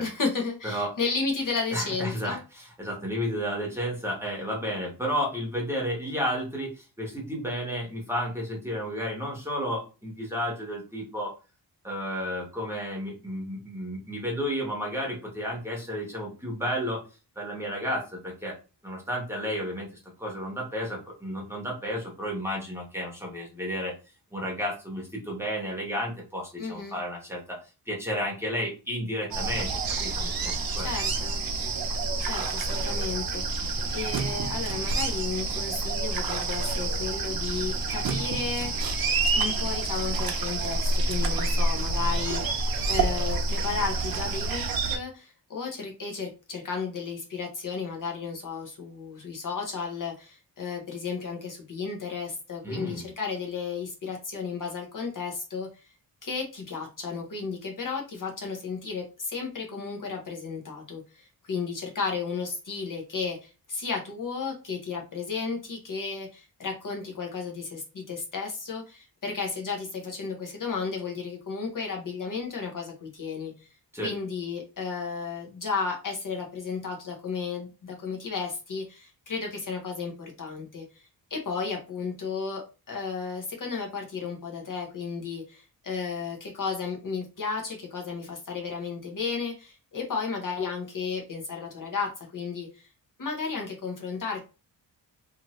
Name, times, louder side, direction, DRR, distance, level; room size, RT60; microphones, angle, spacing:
voice 1, 0.0-2.4 26.6-27.0 30.8-31.4 32.2-39.0 39.4-55.9 56.2-73.5 74.0-81.0 81.3-92.9 93.2-94.4, left 5 dB, 50° left, 1 dB, 0.8 m, -33 dB
voice 2, 1.7-11.3 11.8-17.0 17.4-18.6 18.8-19.9 20.2-23.9 24.3-27.6 27.9-29.7 30.0-30.9 52.6-53.1 73.9-74.1, equal, 5° right, -2 dB, 1.0 m, -32 dB
sound 1, 29.3-45.0, right 3 dB, 55° right, 0.6 m, -28 dB
2.6 x 2.5 x 3.0 m, 0.31 s
wide cardioid pair, 140°, 43 cm